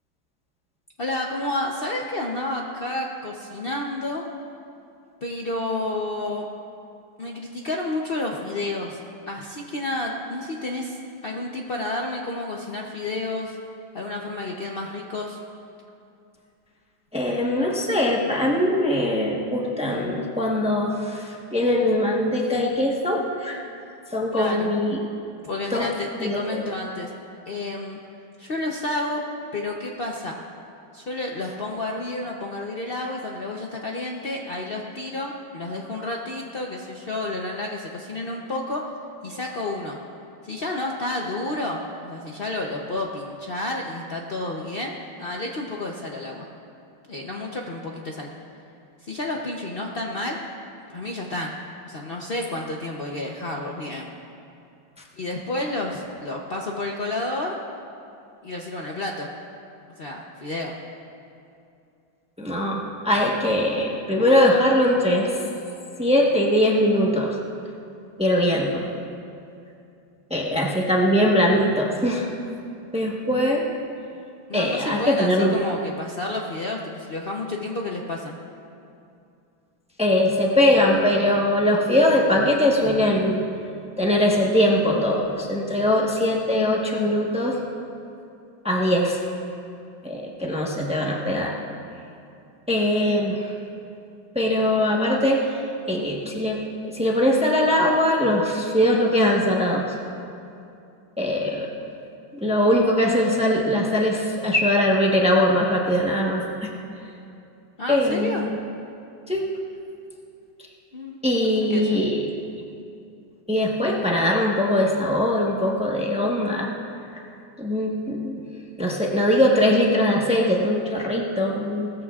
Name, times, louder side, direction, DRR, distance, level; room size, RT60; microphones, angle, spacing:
voice 1, 1.0-4.2 5.2-6.5 7.2-9.0 9.3-11.0 11.2-13.5 13.9-15.4 24.3-24.7 25.4-27.1 27.5-28.0 28.4-29.2 29.5-30.4 30.9-38.8 39.2-40.0 40.4-46.4 47.1-48.3 49.0-50.4 50.9-51.5 51.8-54.1 55.2-57.5 58.4-59.3 60.0-60.8 74.5-78.3 82.0-82.2 107.8-108.5 110.9-111.2 111.7-112.0, left 2 dB, 85° left, -1 dB, 0.5 m, -30 dB
voice 2, 17.1-23.6 24.1-25.0 25.7-25.9 26.2-26.7 62.4-65.3 66.0-67.4 68.2-68.8 70.3-72.3 72.9-73.7 74.5-75.6 80.0-83.4 84.0-87.6 88.6-89.2 90.0-91.6 92.7-93.5 94.3-95.6 95.9-96.6 96.9-99.9 101.2-101.7 102.4-106.7 107.9-108.4 109.3-109.4 111.2-112.3 113.5-116.7 117.6-118.4 118.8-121.9, left 1 dB, 5° right, -2 dB, 0.6 m, -21 dB
18.5 x 14.0 x 2.4 m, 2.6 s
omnidirectional pair, 2.2 m